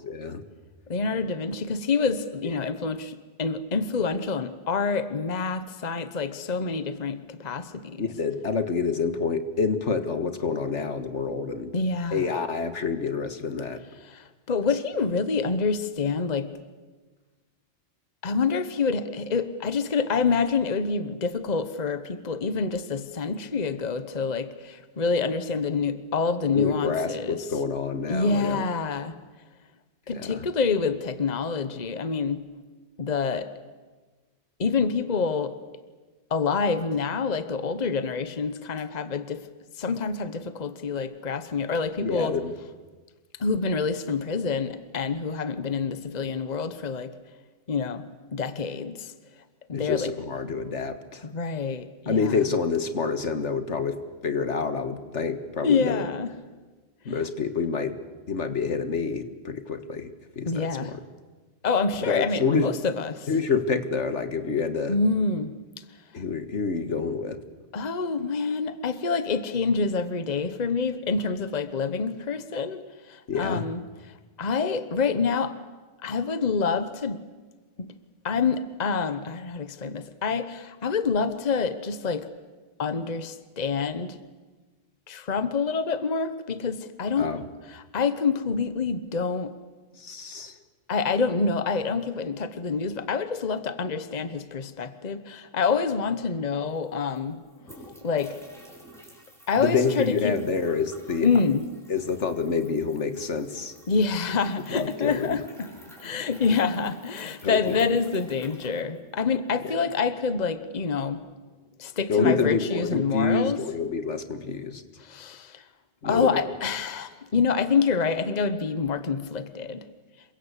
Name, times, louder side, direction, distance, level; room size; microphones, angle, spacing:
voice 1, 0.0-0.4 8.0-11.7 12.1-13.8 26.5-28.6 30.1-30.5 42.0-42.5 49.7-51.3 52.1-54.0 54.2-56.0 57.1-58.0 58.3-61.0 62.0-62.7 63.3-65.0 66.1-67.4 73.3-73.7 87.2-87.4 90.0-90.6 99.5-101.3 101.9-103.7 104.7-105.4 107.4-107.9 109.6-109.7 112.1-114.8 116.0-116.4, left 5 dB, 75° left, 1.9 m, -27 dB
voice 2, 0.9-8.0 11.7-12.3 14.0-16.5 18.2-27.4 28.1-29.1 30.1-32.5 33.0-33.5 34.6-35.6 36.3-39.5 39.8-42.4 43.4-47.1 47.7-49.1 49.7-50.1 51.2-52.4 55.6-56.3 60.5-60.9 61.6-63.3 64.9-65.6 67.7-75.6 76.0-77.2 77.8-77.9 78.2-82.3 82.8-84.2 85.1-87.3 87.7-89.6 90.9-97.4 98.0-98.4 99.5-100.4 101.2-101.6 103.9-105.7 106.0-111.2 111.8-113.6 115.0-115.6 116.0-119.9, left 5 dB, 40° left, 1.2 m, -27 dB
sound 1, 96.7-109.5, equal, ahead, 5.5 m, -51 dB
28.0 x 23.5 x 8.2 m
omnidirectional pair, 1.2 m